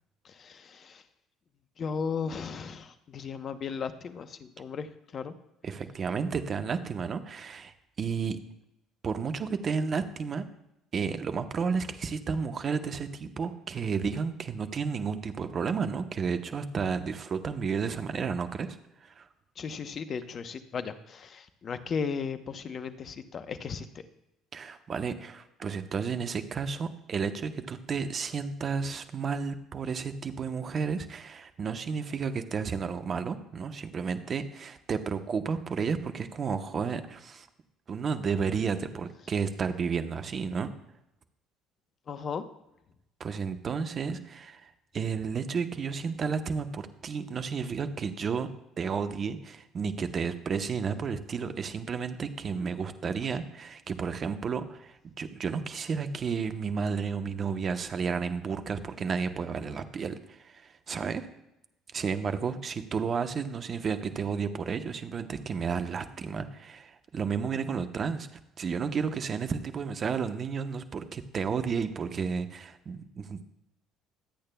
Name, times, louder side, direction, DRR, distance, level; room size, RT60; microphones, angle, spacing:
voice 1, 0.2-1.0 1.8-5.3 19.6-23.9 42.1-42.4, left 6 dB, 45° left, 10 dB, 1.0 m, -36 dB
voice 2, 5.6-8.4 9.0-10.4 10.9-18.8 19.0-19.3 24.5-37.5 37.9-40.7 43.2-48.5 48.8-61.3 61.9-73.4, right 5 dB, 45° right, 9 dB, 1.0 m, -32 dB
24.5 x 8.7 x 2.3 m, 0.86 s
hypercardioid pair, 60°, 0 cm